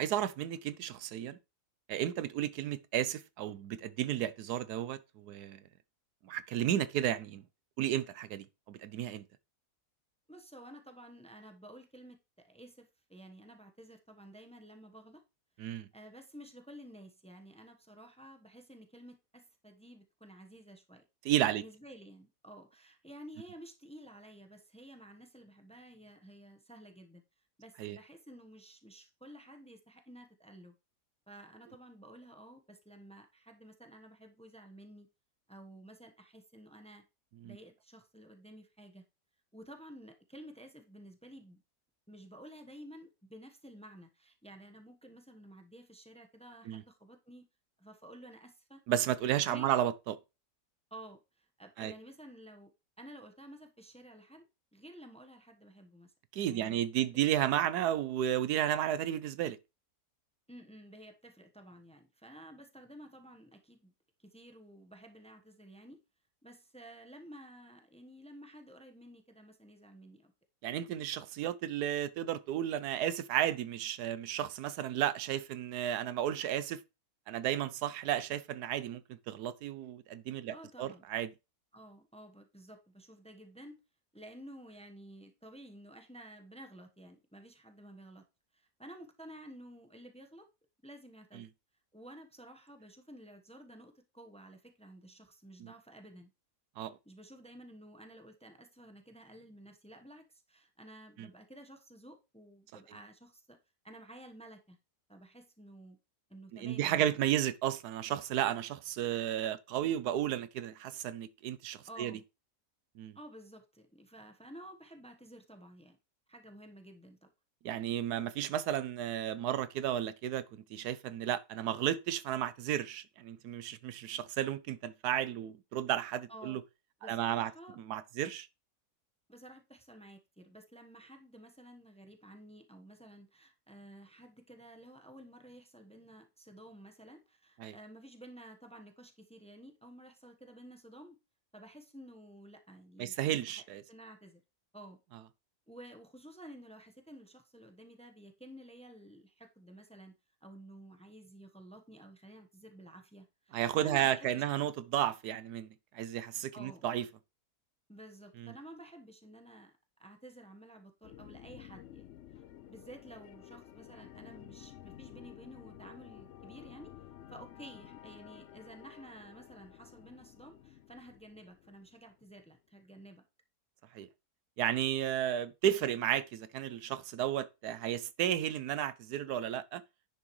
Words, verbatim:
عايز أعرف منِّك أنتِ شخصيًا، أ إمتى بتقولي كلمة آسف أو بتقدّمي الاعتذار دوّة و وح كلّمينا كده يعني قولي إمتى الحاجة دي أو بتقدّميها إمتى؟ بُص، هو أنا طبعًا أنا باقول كلمة آسف، يعني أنا باعتذر طبعًا دايمًا لمّا باغلط، إمم، آآ بس مش لكل الناس، يعني أنا بصراحة باحس إن كلمة آسفة دي بتكون عزيزة شوية، تقيل عليكِ. بالنسبة لي يعني، آه، يعني إمم، هي مش تقيلة عليَّ، بس هي مع الناس اللي باحبها هي هي سهلة جدًا، بس صحيح. باحس إنه مش مش كل حد يستحق إنها تتقال له، فأنا طبعًا باقولها آه، بس لمّا حد مثلًا أنا باحبه يزعل مني، أو مثلًا أحس إنه أنا إمم، ضايقت الشخص اللي قدامي في حاجة. وطبعًا كلمة آسف بالنسبة لي ب مش باقولها دايمًا بنفس المعنى، يعني أنا ممكن مثلًا وأنا معديّة في الشارع كده إمم، حد خبطني ف فاقول له أنا آسفة، بس ما تقوليهاش عمّال غير على بطّال. آه، أب أيوه، يعني مثلًا لو أنا لو قُلتها مثلًا في الشارع لحد، غير لمّا أقولها لحد باحبه مثلًا، أكيد يعني يعني دي دي ليها معنى و ودي ليها معنى تاني بالنسبة لِك. إمم، إمم، هي بتفرق طبعًا يعني، فأنا باستخدمها طبعًا أكيد كتير وباحب إن أنا أعتذر يعني، بس لمّا يعني لمّا حد قريب مني كده مثلًا يزعل مني أو كده. يعني أنتِ من الشخصيات اللي تقدر تقول أنا آسف عادي، مش مش شخص مثلًا لأ، شايف إن أنا ما أقولش آسف، أنا دايمًا صح، لأ، شايفة إن عادي ممكن تغلطي وتقدّمي آه الاعتذار طبعًا. عادي. آه، آه، ب بالضبط، باشوف ده جدًا، لإنه يعني طبيعي إنه إحنا بنغلط يعني، ما فيش حد ما بيغلطش، فأنا مقتنعة إنه اللي بيغلط لازم يعتذر، إمم، وأنا بصراحة باشوف إن الاعتذار ده نقطة قوة على فكرة عند الشخص مش إمم، ضعف أبدًا، آه، مش باشوف دايمًا إنه أنا لو قُلت أنا آسفة أنا كده هاقلل من نفسي، لأ بالعكس، أنا إمم، بابقى كده شخص ذوق، صحيح. وبابقى شخص أنا معايا المَلَكة، فباحس إنه إنه إن إن دي تمام حاجة يعني. بتميّزِك أصلًا، أنا شخص لأ، أنا شخص قوي وباقول أنا كده، حاسة إنِّك أنتِ الشخصية آه، دي. إمم. آه بالضبط يعني، ف فأنا آه باحب أعتذر طبعًا يعني، حاجة مهمة جدًا طبعًا. يعني ما ما فيش مثلًا مرّة كده والّا كده كنتِ شايفة إن لأ، أنا ما غلطتش فأنا ما اعتذرش، يعني أنتِ مش مش الشخصية اللي ممكن تنفعل وترُد على حد تقول له آه، أنا ما ما اعت بصراحة ما اعتذرش؟ بصراحة بتحصل معايا كتير، بس لمّا حد مثلًا غريب عني أو مثلًا آآ حد كده اللي هو أول مرّة يحصل بيننا صِدام مثلًا، أيوه، آآ ما فيش بيننا طبعًا نقاش كتير يعني، أول مرّة يحصل كده بيننا صِدام، فباحس إنه لأ، ما يعني ما يستاهلش يستحقش آسف. إن أنا أعتذر، آه. آه، و وخصوصًا إنه لو حسيت إن الشخص اللي قدّامي ده بيكِن ليّا الحقد مثلًا أو إنه عايز يغلّطني أو يخلّيني أعتذر بالعافية، فأنا ما هياخدها باحبش كإنها نقطة ضعف يعني منِّك، عايز يحسسِك إن أنتِ آه، ضعيفة. بالضبط، إمم، فأنا ما باحبش إن أنا أعتذر عمّال على بطّال أو لأي حد يعني، بالذات لو شخص مثلًا أنا مش ما فيش بيني وبينه تعامل كبير يعني، فأوكي ح يعني إذا إن إحنا مثلًا حصل بيننا صِدام، فأنا هاتجنّبك، فأنا مش هاجي أعتذر لك، هاتجنّبك. صحيح. يعني بتفرق معاكِ إذا كان الشخص دوّة هيستاهل إن أنا أعتذر له والّا لأ،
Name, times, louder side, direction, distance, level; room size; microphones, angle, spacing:
voice 1, 0.0-1.4 1.9-5.6 6.2-7.4 7.8-9.2 15.6-15.9 21.2-21.6 27.8-28.0 37.4-37.6 46.7-46.8 48.9-50.2 51.8-51.9 56.3-59.6 70.6-76.8 77.3-81.3 91.3-91.5 95.6-95.7 96.8-97.0 101.2-101.3 106.5-112.1 113.0-113.2 117.6-126.6 127.0-127.5 127.8-128.5 137.6-137.8 143.0-143.8 153.5-155.7 155.9-157.0 158.4-158.5 173.9-174.1 174.6-179.8, right 11 dB, 90° right, 1.2 m, -33 dB
voice 2, 10.3-15.2 15.9-21.0 21.5-27.2 27.6-30.7 31.3-35.1 35.5-37.0 37.4-39.0 39.5-41.6 42.1-47.4 47.8-48.8 49.4-49.8 50.9-52.7 53.0-54.4 54.7-56.1 56.4-57.0 60.5-63.9 64.2-66.0 66.4-70.3 80.5-81.1 81.7-83.8 84.1-88.2 88.5-90.5 90.8-91.5 91.9-96.3 97.0-103.6 103.8-104.8 105.1-106.0 106.3-107.2 111.9-112.2 113.1-116.0 116.3-117.3 126.3-126.6 127.0-127.8 129.3-141.2 141.5-143.6 143.9-144.4 144.7-145.0 145.7-150.1 150.4-154.7 156.5-156.8 157.9-162.1 162.7-166.9 167.3-173.2, right 1 dB, 5° left, 0.9 m, -53 dB
sound 1, 161.0-172.4, left 12 dB, 70° left, 0.7 m, -53 dB
10.0 x 5.8 x 3.1 m
omnidirectional pair, 1.6 m